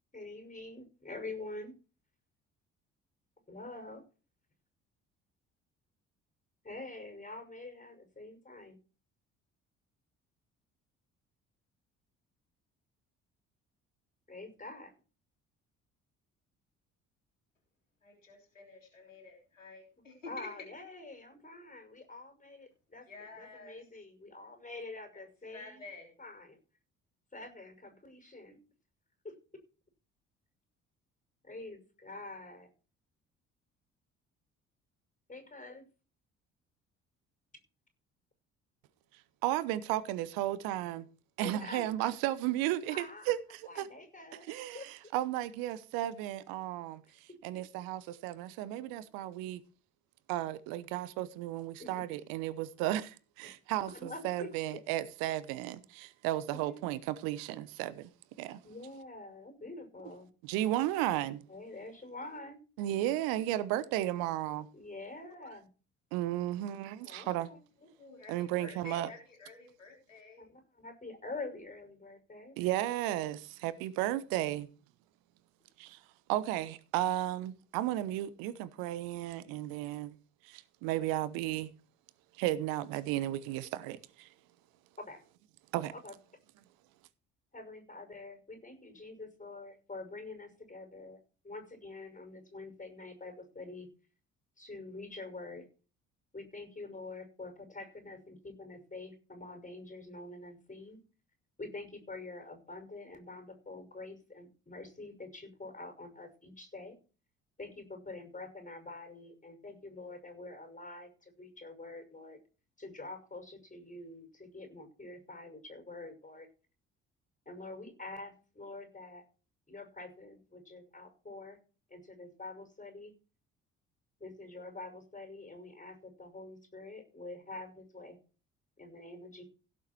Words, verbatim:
Good evening, everyone. Hello. Hey, we all made it at the same time. Praise God. I just finished. I made it. Hi. Oh, yay, on time. We all made it. That's yes. That's amazing. We all made it at the same Seven. time. Seven, completion. Praise God. Hey, cuz. Oh, I've been talking this whole time, and I have myself muted. Like, hey, I'm like, yeah, seven, um, and it's the house of seven. I said maybe that's why we, uh, like God spoke to me when we started, and it was the house of seven at seven. That was the whole point. Completion seven. Yeah. Yeah, that's beautiful. G-Wan. Hey, there's Shawan. Yeah, he got a birthday tomorrow. Yeah. Mm-hmm. Hold on. Let me bring him up. Happy early birthday. Happy early, early birthday. Yes. Happy birthday. Okay. Um, I'm gonna mute. You can pray in, and then maybe I'll be heading out by then and we can get started. Okay. Okay. Okay. Heavenly Father, we thank you, Jesus, Lord, for bringing us together once again on this Wednesday night Bible study to read your word. We thank you, Lord, for protecting us and keeping us safe from all dangers known and unseen. We thank you for your abundant and bountiful grace and mercy that you pour out on us each day. Thank you for putting breath in our body. And thank you, Lord, that we're alive to read your word, Lord, to draw closer to you, to get more purified with your word, Lord. And Lord, we ask, Lord, that your presence, which is outpour into this Bible study, this is your Bible study, and we ask that the Holy Spirit would have his way in the name of Jesus.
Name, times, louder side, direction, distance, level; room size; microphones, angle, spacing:
voice 1, 0.1-1.7 3.5-4.0 6.6-8.8 14.3-14.9 20.3-23.1 23.3-25.8 26.2-26.6 27.3-28.6 29.2-29.3 31.4-32.7 35.3-35.8 41.4-41.9 42.9-43.3 43.7-44.9 51.8-52.0 53.4-53.5 53.9-54.5 56.5-57.0 58.6-60.3 61.5-62.6 64.7-65.7 67.0-67.6 70.4-72.6 76.6-76.7 85.0-85.2 85.9-86.1 87.5-93.9 94.6-95.6 96.3-101.0 101.6-106.9 107.6-112.4 112.8-116.5 117.5-119.2 119.7-121.6 121.9-123.1 124.2-128.2 128.8-129.4, left 2 dB, 20° left, 6.0 m, -46 dB
voice 2, 18.0-20.8 23.1-23.8 25.5-26.1 68.0-70.4, left 4 dB, 90° left, 3.4 m, -50 dB
voice 3, 39.4-41.1 41.4-43.9 44.5-47.0 47.4-49.6 50.3-58.1 58.4-58.6 60.4-61.4 62.8-64.7 66.1-67.5 68.3-69.1 72.6-74.7 75.8-76.0 76.3-80.2 80.4-81.7 82.4-84.3 85.7-85.9, right 14 dB, 65° right, 1.0 m, -34 dB
17.0 x 7.4 x 4.5 m
figure-of-eight pair, 50°, 37 cm